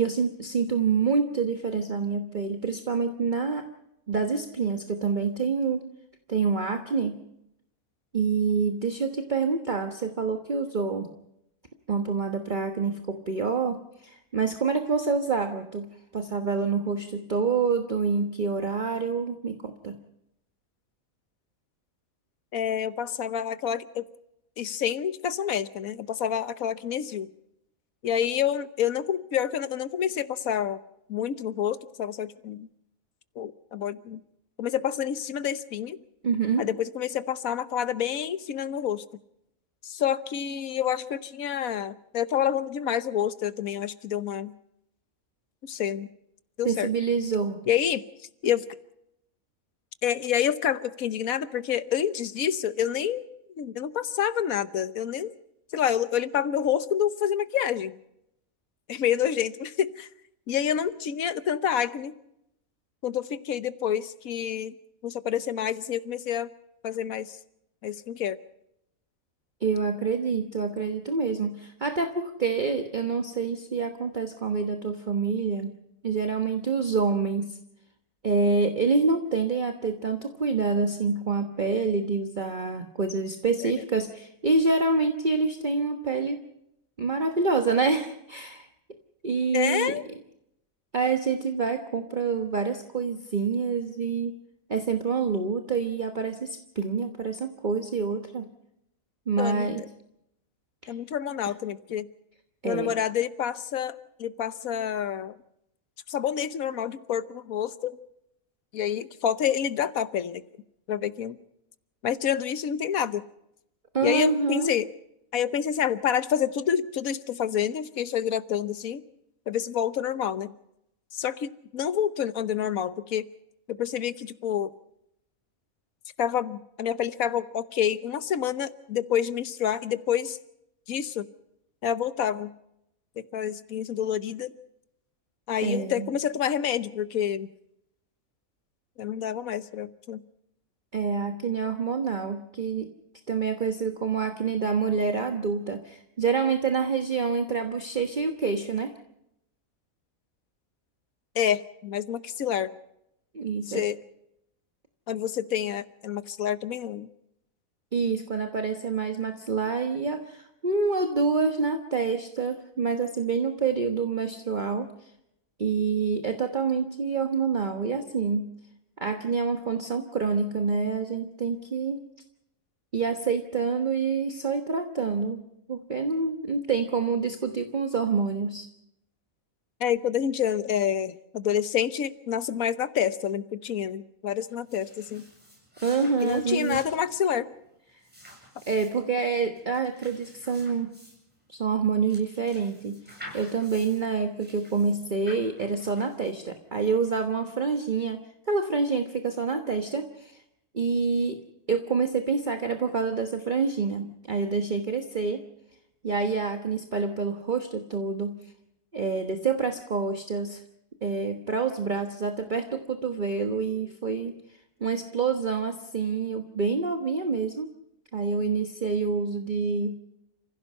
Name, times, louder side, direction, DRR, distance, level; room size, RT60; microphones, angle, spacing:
voice 1, 0.0-3.7 4.1-5.8 6.3-7.2 8.1-11.1 11.9-20.0 36.2-36.7 46.6-47.6 69.6-75.7 76.0-77.6 78.2-86.4 87.0-88.7 89.2-89.9 90.9-94.4 94.7-98.5 99.3-99.8 100.8-101.0 101.4-101.5 102.6-102.9 113.9-114.7 135.6-136.1 140.9-142.9 143.3-148.9 153.3-153.8 157.9-165.1 165.6-168.5 169.0-172.0 172.9-175.4 175.7-178.7 185.8-186.8 188.7-190.9 191.5-193.0 193.3-200.4 200.7-201.4 201.7-205.4 206.0-208.4 208.9-210.6 211.0-214.3 214.8-217.7 218.1-219.9, right 5 dB, 35° right, 6 dB, 1.4 m, -27 dB
voice 2, 22.5-24.0 24.6-27.3 28.0-30.8 31.1-32.7 33.4-34.2 34.6-36.0 36.6-39.0 39.8-44.5 45.6-46.1 46.6-46.9 47.7-48.0 48.4-48.6 50.0-55.3 55.7-58.0 58.9-60.1 60.5-62.1 63.0-64.7 65.0-66.5 66.8-67.4 67.8-68.4 83.6-83.8 89.5-90.0 99.4-99.7 100.9-102.1 102.6-105.4 106.1-108.0 108.7-110.4 110.9-111.4 112.0-113.2 114.0-114.9 115.3-119.0 119.5-120.5 121.1-123.2 123.7-124.7 126.2-130.4 130.9-131.3 131.8-132.5 133.3-134.5 135.5-137.5 139.0-140.2 151.3-152.7 153.7-154.0 155.1-157.1 179.8-185.2 186.2-187.5, left 9 dB, 80° left, 14 dB, 1.4 m, -28 dB
sound 1, 184.5-196.6, equal, 5° right, 7.7 m, -49 dB
30.0 x 16.0 x 5.5 m, 0.80 s
omnidirectional pair, 1.5 m